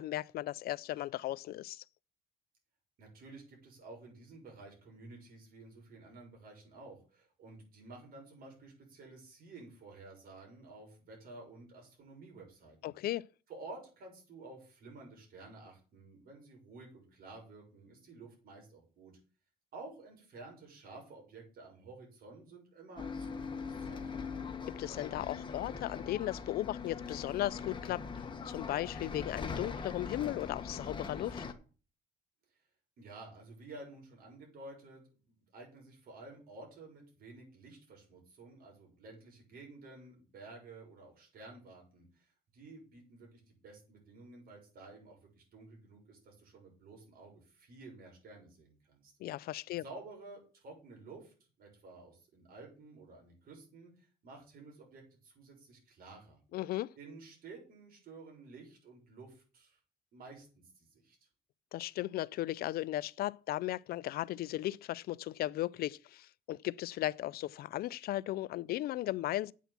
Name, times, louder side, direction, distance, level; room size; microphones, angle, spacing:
voice 1, 0.0-1.8 12.8-13.3 24.8-28.0 28.4-31.4 49.2-49.8 56.5-56.9 61.7-69.5, left 15 dB, 65° left, 0.4 m, -36 dB
voice 2, 3.0-12.9 13.5-19.1 19.7-24.2 33.0-49.1 49.7-56.4 57.0-59.8 60.1-61.2, right 3 dB, 60° right, 6.7 m, -52 dB
Bus, 23.0-31.5, left 5 dB, 30° left, 1.6 m, -41 dB
8.5 x 7.0 x 7.4 m
cardioid pair, 110°, 17 cm